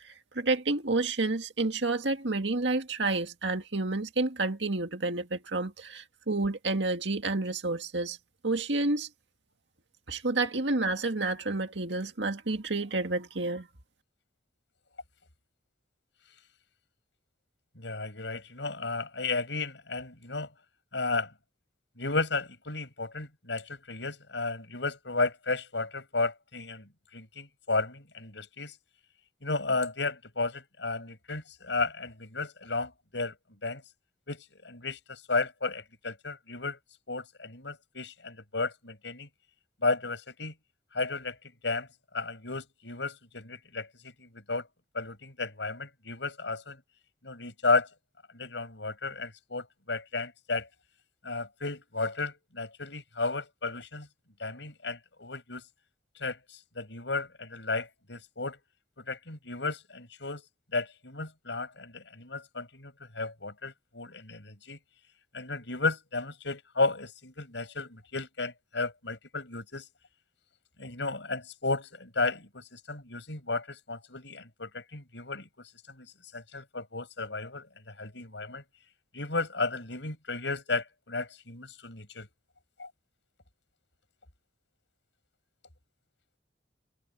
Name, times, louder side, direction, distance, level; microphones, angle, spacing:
voice 1, 0.0-8.2 8.4-9.1 10.1-13.7, right 3 dB, 85° right, 2.0 m, -30 dB
voice 2, 17.8-20.5 20.9-21.3 22.0-28.7 29.4-33.3 33.6-33.8 34.3-36.8 37.1-39.3 39.8-40.5 40.9-41.4 41.6-41.9 42.1-44.7 44.9-46.8 47.2-47.9 48.3-50.7 51.2-54.1 54.4-55.6 56.2-56.4 56.7-58.6 59.0-60.4 60.7-64.8 65.3-69.9 70.8-78.6 79.1-82.3 82.8-82.9, left 3 dB, 85° left, 6.4 m, -33 dB
head